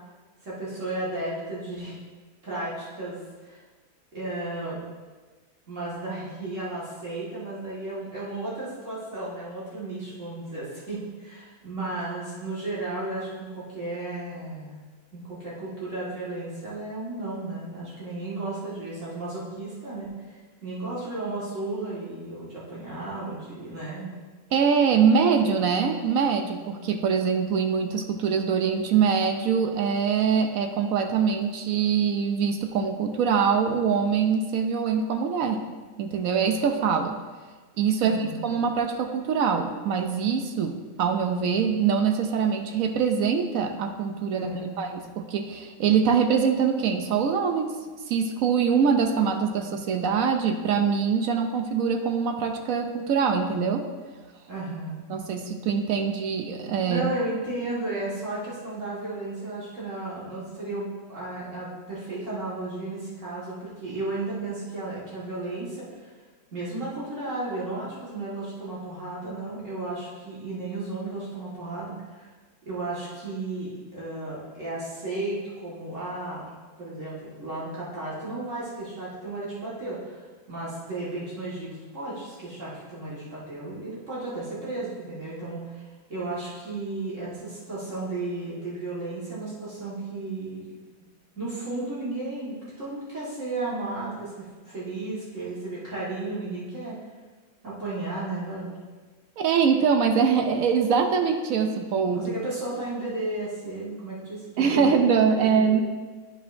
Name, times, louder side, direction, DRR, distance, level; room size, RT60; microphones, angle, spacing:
voice 1, 0.4-2.0 2.4-3.6 4.1-4.8 5.7-14.8 15.1-24.1 38.0-38.5 44.3-44.9 54.5-55.1 56.9-66.1 66.5-72.3 72.7-76.4 76.8-90.6 91.4-96.9 97.6-98.8 102.1-105.0 105.4-105.8, right 2 dB, 55° right, -8 dB, 2.0 m, -34 dB
voice 2, 24.5-35.6 36.0-37.2 37.8-47.7 48.1-53.9 55.1-57.1 99.4-102.3 104.6-105.8, right 6 dB, 70° right, 5 dB, 1.0 m, -23 dB
12.0 x 5.1 x 2.6 m, 1.4 s
omnidirectional pair, 1.6 m